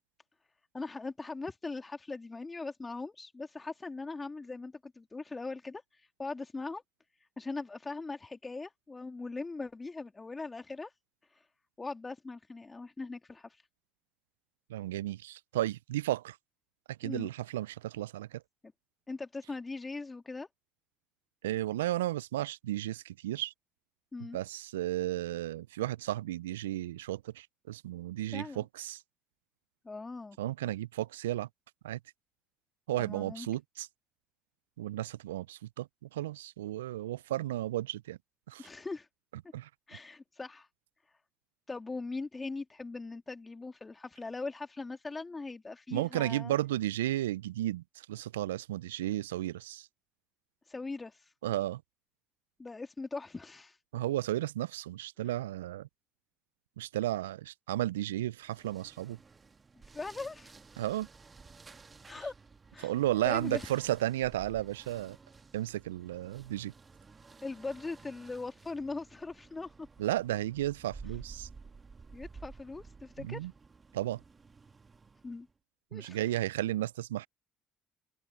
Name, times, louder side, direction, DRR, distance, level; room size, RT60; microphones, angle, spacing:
voice 1, 0.7-6.8 7.4-10.9 11.3-11.4 11.8-13.6 17.0-17.3 19.1-20.5 24.1-24.4 28.3-28.6 29.8-30.4 33.0-33.5 38.6-39.1 39.9-40.7 41.7-46.5 50.7-51.3 52.6-53.8 59.9-60.5 62.0-62.3 62.7-62.9 63.2-63.7 67.4-69.9 72.1-73.5 75.2-75.5 75.9-76.4, left 3 dB, 25° left, 2.1 m, -40 dB
voice 2, 14.7-16.4 17.0-18.4 21.4-23.5 24.3-29.0 30.4-31.5 31.8-32.0 32.9-33.9 34.8-38.2 38.5-38.7 39.5-39.7 45.9-49.9 51.4-51.8 53.9-55.9 56.8-59.2 60.8-61.1 62.8-65.2 65.5-66.7 70.0-71.5 73.2-73.5 73.9-74.2 75.9-77.3, right 14 dB, 85° right, 0.4 m, -33 dB
sound 1, 58.4-75.5, right 4 dB, 30° right, 2.5 m, -53 dB
open air
hypercardioid pair, 55°, 0 cm